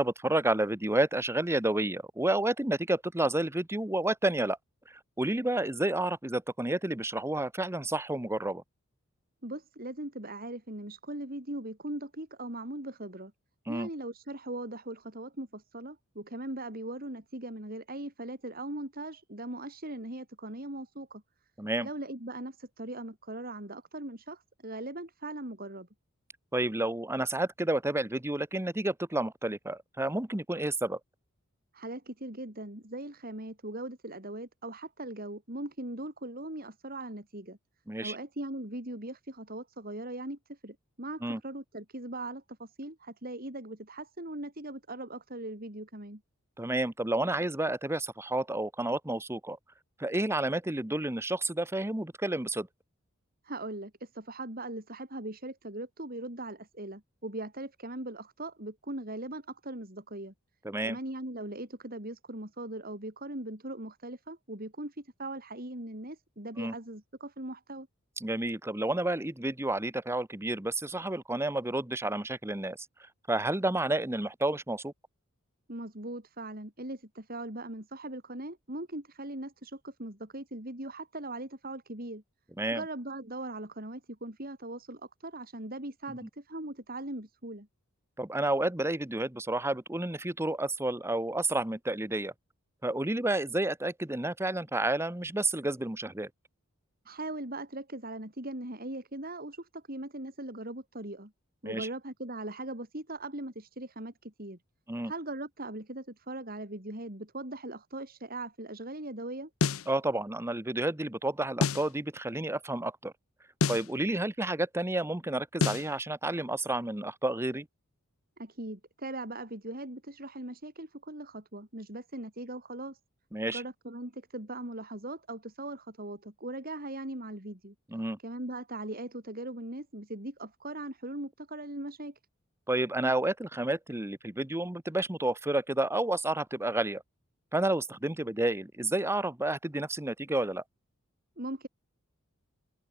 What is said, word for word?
باتفرّج على فيديوهات أشغال يدوية، وأوقات النتيجة بتطلع زي الفيديو وأوقات تانية لأ. قولي لي بقى إزاي أعرف إذا التقنيات اللي بيشرحوها فعلًا صح ومجرّبة؟ بُص، لازم تبقى عارف إن مش كل فيديو بيكون دقيق أو معمول بخبرة، إمم، يعني لو الشرح واضح والخطوات مفصلة وكمان بقى بيوروا نتيجة من غير أي فلاتر أو مونتاج ده مؤشر إن هي تقنية موثوقة، تمام. ولو لقيت بقى نفس الطريقة متكررة عند أكتر من شخص غالبًا فعلًا مجربة. طيب لو أنا ساعات كده باتابع الفيديو لكن النتيجة بتطلع مختلفة، فممكن يكون إيه السبب؟ حاجات كتير جدًا زي الخامات وجودة الأدوات أو حتى الجو ممكن دول كلهم يأثروا على النتيجة، ماشي، أوقات يعني الفيديو بيخفي خطوات صغيرة يعني بتفرق، مع إمم. التكرار والتركيز بقى على التفاصيل هتلاقي إيدك بتتحسن والنتيجة بتقرب أكتر للفيديو كمان. تمام. طب لو أنا عايز بقى أتابع صفحات أو قنوات موثوقة، فإيه العلامات اللي تدُل إن الشخص ده فاهم وبيتكلم بصدق؟ هاقول لك الصفحات بقى اللي صاحبها بيشارك تجربته وبيرد على الأسئلة وبيعترف كمان بالأخطاء بتكون غالبًا أكتر مصداقية، تمام، كمان يعني لو لقيته كده بيذكر مصادر أو بيقارن بين طرق مختلفة وبيكون في تفاعل حقيقي من الناس ده إمم. بيعزز الثقة في المحتوى. جميل. طب لو أنا بقى لقيت فيديو عليه تفاعل كبير بس صاحب القناة ما بيردش على مشاكل الناس، فهل ده معناه إن المحتوى مش موثوق؟ مظبوط فعلا قلة التفاعل بقى من صاحب القناة ممكن تخلي الناس تشك في مصداقية الفيديو حتى لو عليه تفاعل كبير. تمام، جرب بقى تدور على قنوات يكون فيها تواصل أكتر عشان ده بيساعدك إمم. تفهم وتتعلم بسهولة. طب أنا أوقات بالاقي فيديوهات بصراحة بتقول إن في طرق أسهل أو أسرع من التقليدية، فقولي لي بقى إزاي أتأكد إنها فعلًا فعّالة مش بس لجذب المشاهدات؟ حاول بقى تركز على النتيجة النهائية كده وشوف تقييمات الناس اللي جربوا الطريقة ماشي، وجربها كده على حاجة بسيطة قبل ما تشتري خامات كتير. إمم. هل جربت قبل كده تتفرج على فيديوهات بتوضح الأخطاء الشائعة في الأشغال اليدوية؟ آه طبعًا، أنا الفيديوهات دي اللي بتوضّح الأخطاء دي بتخلّيني أفهم أكتر. طيب قولي لي هل في حاجات تانية ممكن أركّز عليها عشان أتعلّم أسرع من أخطاء غيري؟ أكيد تابع بقى فيديوهات بتشرح المشاكل في كل خطوة مش بس النتيجة وخلاص. ماشي، جرب كمان تكتب بقى ملاحظات أو تصور خطواتك وراجعها يعني مع الفيديو. اهم. كمان بقى تعليقات وتجارب الناس بتديك أفكار عن حلول مبتكرة للمشاكل. طيب أنا أوقات الخامات اللي في الفيديو ما بتبقاش متوفّرة كده أو أسعارها بتبقى غالية، فأنا لو استخدمت بدايل إزاي أعرف بقى هتدّي نفس النتيجة والّا لأ؟ ممكن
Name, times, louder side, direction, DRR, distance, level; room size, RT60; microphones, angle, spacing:
voice 1, 0.0-4.6 5.2-8.6 13.7-13.9 21.6-21.9 26.5-31.0 37.9-38.2 41.2-41.4 46.6-49.6 50.0-52.7 60.6-61.0 66.6-66.7 68.2-72.8 73.3-74.9 82.6-82.8 86.2-86.3 88.2-92.3 92.8-96.3 101.6-101.9 104.9-105.1 109.9-113.1 113.7-117.7 123.3-123.6 127.9-128.2 132.7-137.0 137.5-140.6, right 1 dB, 10° right, 1.1 m, -30 dB
voice 2, 9.4-13.3 13.7-21.2 21.8-25.9 31.7-37.6 38.0-46.2 53.4-60.3 60.8-67.9 75.7-82.2 82.7-87.7 97.0-101.3 101.6-104.6 105.0-109.5 118.4-123.0 123.5-127.7 128.2-132.1 141.4-141.7, right 1 dB, 45° right, 5.1 m, -40 dB
sound 1, 109.6-109.9 111.6-111.9 113.6-113.9 115.6-115.9, left 5 dB, 70° left, 0.6 m, -27 dB
open air
head